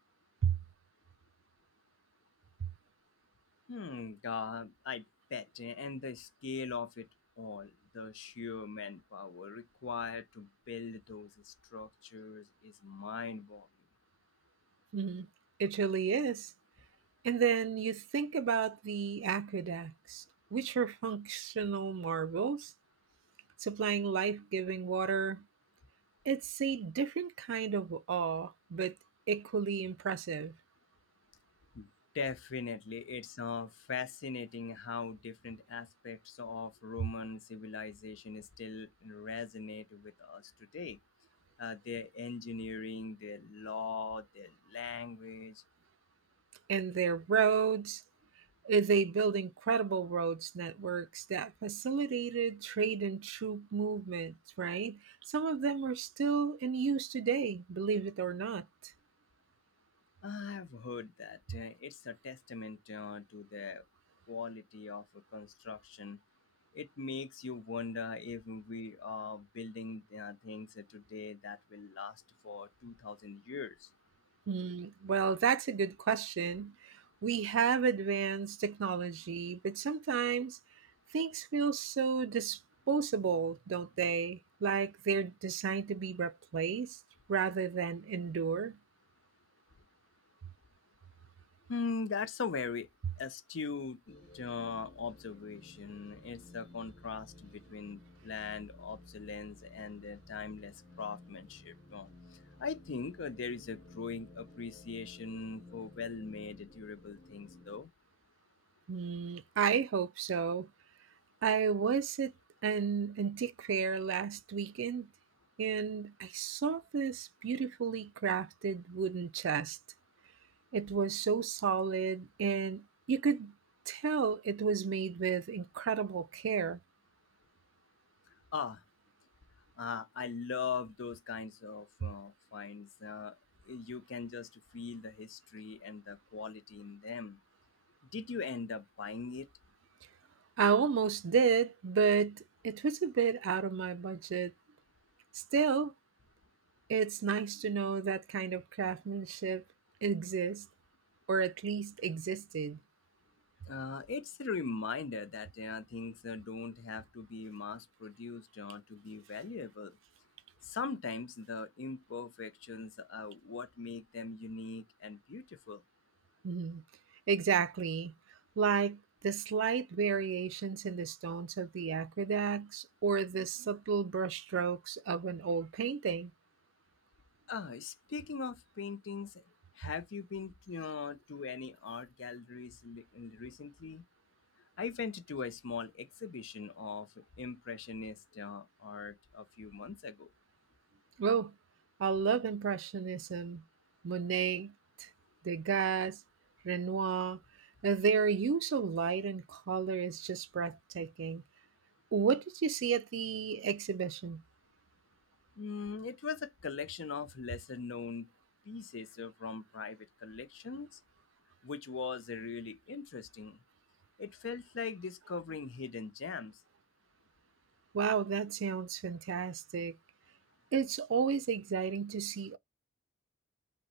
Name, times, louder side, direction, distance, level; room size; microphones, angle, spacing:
voice 1, 3.7-5.0 5.3-7.1 7.4-13.7 31.7-31.9 32.1-41.0 41.6-45.6 60.2-63.8 64.3-65.0 65.3-66.2 66.7-73.9 91.7-92.9 93.2-102.1 102.6-107.9 128.5-128.8 129.8-133.4 133.7-137.4 138.1-139.5 153.7-160.0 160.6-165.8 177.5-179.4 179.7-184.0 184.8-190.3 205.6-208.3 208.7-211.0 211.6-213.6 214.2-216.5, left 5 dB, 85° left, 0.6 m, -41 dB
voice 2, 14.9-15.3 15.6-16.5 17.2-20.2 20.5-22.7 23.6-25.5 26.3-28.9 29.3-30.5 46.7-48.0 48.6-55.0 55.3-58.7 74.5-76.9 77.2-80.6 81.1-82.6 82.9-87.0 87.3-88.8 108.9-110.7 111.4-112.3 112.6-115.1 115.6-119.8 120.7-123.5 123.9-126.8 140.6-144.5 145.5-145.9 146.9-149.6 150.0-150.7 151.3-152.8 166.4-166.8 167.3-168.1 168.6-176.3 191.2-191.6 192.0-193.6 194.0-194.7 195.0-195.1 195.4-196.2 196.6-197.4 197.8-201.4 202.1-204.4 217.9-220.0 220.7-222.6, right 6 dB, 90° right, 0.4 m, -32 dB
sound 1, 94.1-107.8, left 2 dB, 45° left, 1.8 m, -56 dB
5.2 x 2.2 x 4.2 m
head